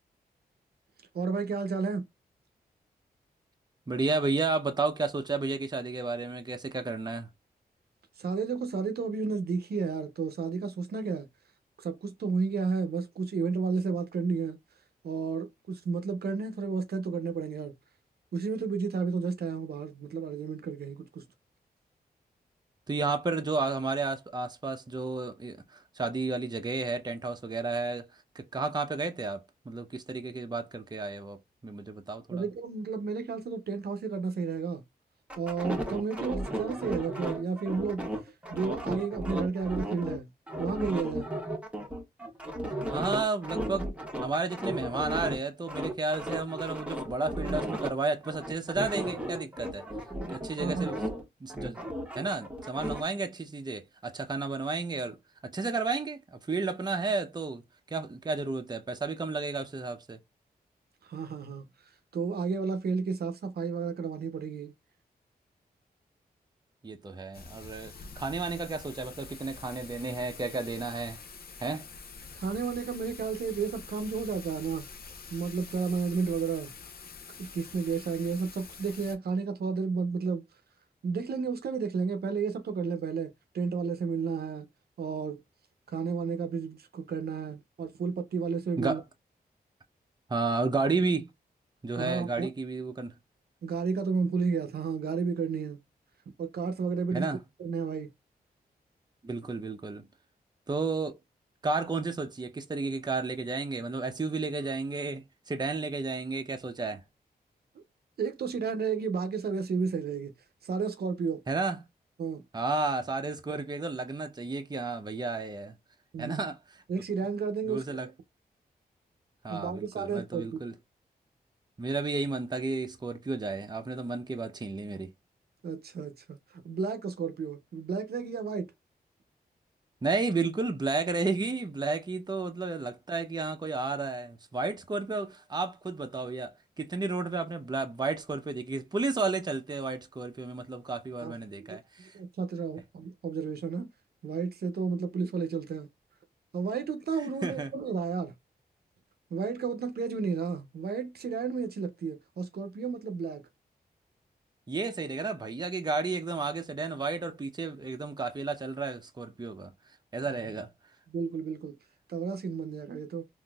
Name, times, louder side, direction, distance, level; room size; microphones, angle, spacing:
voice 1, 1.1-2.0 8.2-11.3 11.8-14.6 15.0-17.7 18.3-21.2 32.3-34.8 35.4-38.0 38.5-40.3 40.6-41.3 50.6-50.9 61.0-61.7 62.1-64.7 72.3-74.9 75.3-76.7 77.4-80.4 81.0-84.7 85.0-85.4 85.9-89.0 92.0-92.5 93.6-95.8 96.4-97.3 97.6-98.1 108.2-110.3 110.6-111.4 112.2-112.4 116.1-116.5 116.9-118.0 119.5-120.6 125.6-128.7 141.2-141.3 141.6-141.7 142.1-143.9 144.2-145.9 146.5-148.3 149.3-153.4 160.3-160.4 161.1-161.8 162.1-163.2, right 5 dB, 75° right, 0.6 m, -32 dB
voice 2, 3.9-7.3 22.9-31.4 31.6-32.5 42.9-43.9 44.2-49.8 50.3-51.0 51.4-51.8 52.1-55.2 55.4-57.6 57.9-60.2 66.8-71.2 71.6-71.9 88.8-89.0 90.3-91.3 91.8-93.1 97.1-97.4 99.2-100.1 100.7-101.2 101.6-107.0 111.5-111.8 112.5-115.8 116.2-116.8 117.7-118.1 119.4-120.7 121.8-125.1 130.0-142.2 147.2-147.7 154.7-160.7, right 3 dB, 25° right, 0.6 m, -32 dB
sound 1, 35.3-40.2 40.5-45.4 45.7-47.9 48.2-51.2 51.5-53.0, equal, 10° right, 1.1 m, -35 dB
Thunder / Rain, 67.3-79.2, left 5 dB, 65° left, 0.6 m, -46 dB
3.7 x 2.6 x 2.3 m
cardioid pair, 60°, 17 cm